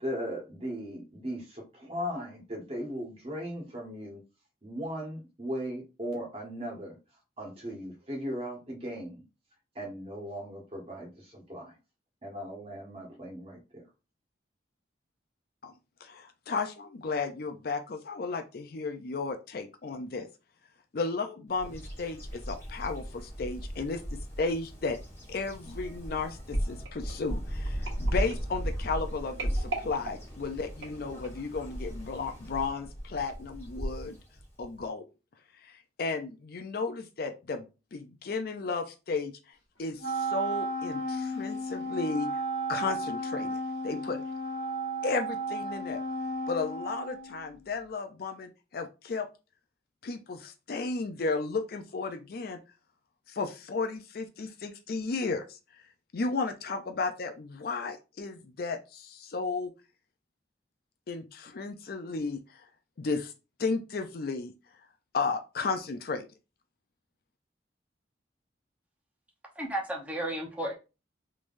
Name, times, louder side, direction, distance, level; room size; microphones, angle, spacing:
voice 1, 0.0-4.2 4.6-6.9 7.4-9.2 9.7-11.7 12.2-13.8, equal, 30° right, 1.4 m, -38 dB
voice 2, 16.0-20.3 20.9-25.0 25.3-34.2 34.6-35.1 35.6-37.7 37.9-39.3 39.8-42.3 42.7-43.6 43.8-44.2 45.0-46.0 46.5-49.3 50.0-52.6 53.3-55.6 56.1-59.7 61.1-62.7 63.0-63.3 63.6-64.5 65.1-66.3, left 4 dB, 55° left, 0.4 m, -34 dB
Bird vocalization bird call bird song, 21.6-34.8, equal, 15° left, 1.3 m, -36 dB
sound 1, 26.5-31.6 32.2-32.4 32.7-32.8, right 3 dB, 85° right, 1.6 m, -43 dB
Wind instrument woodwind instrument, 40.0-47.6, right 1 dB, 70° left, 1.6 m, -34 dB
voice 3, 69.5-70.7, right 1 dB, 10° right, 0.9 m, -33 dB
3.6 x 3.1 x 2.5 m
head